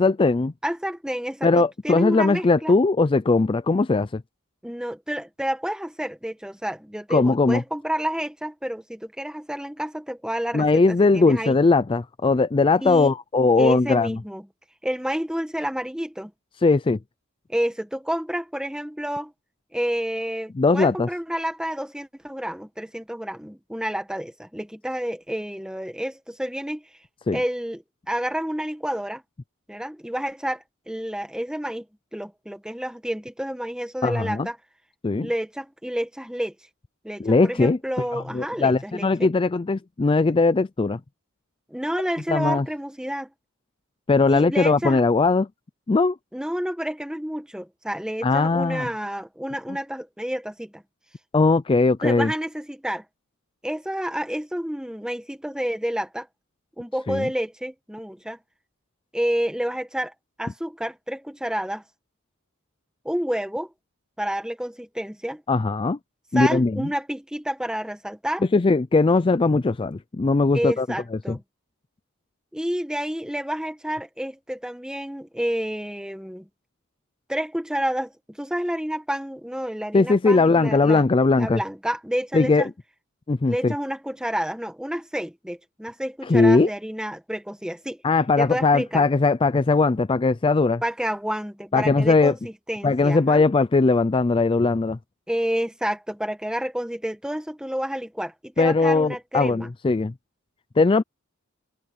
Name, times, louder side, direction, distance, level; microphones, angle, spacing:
voice 1, 0.0-0.5 1.4-4.2 7.1-7.6 10.5-14.1 16.6-17.0 20.6-21.1 27.3-27.4 34.0-34.5 35.0-35.3 37.2-37.8 38.1-41.0 42.3-42.7 44.1-45.5 45.9-46.2 48.2-48.9 51.3-52.3 57.1-57.3 65.5-66.0 66.3-66.9 68.5-70.9 71.3-71.4 79.9-81.6 82.3-82.6 83.3-83.7 86.3-86.7 88.0-90.8 91.7-92.3 92.8-95.0 98.6-100.1 100.8-101.0, left 3 dB, 25° left, 0.4 m, -19 dB
voice 2, 0.6-2.7 4.6-11.6 12.8-13.1 13.6-14.4 14.8-16.3 17.5-19.3 19.7-26.8 27.3-29.2 29.7-31.8 32.1-34.6 35.2-36.5 37.0-39.3 41.7-43.3 44.3-45.0 46.3-50.8 52.0-53.0 53.6-56.3 56.8-58.4 59.1-60.1 60.4-61.8 63.0-63.7 64.2-65.4 66.3-68.4 70.5-71.4 72.5-76.5 77.3-78.1 78.4-81.0 81.4-82.7 83.5-88.0 88.4-89.0 90.8-93.4 95.3-99.7, equal, 5° right, 1.6 m, -29 dB
head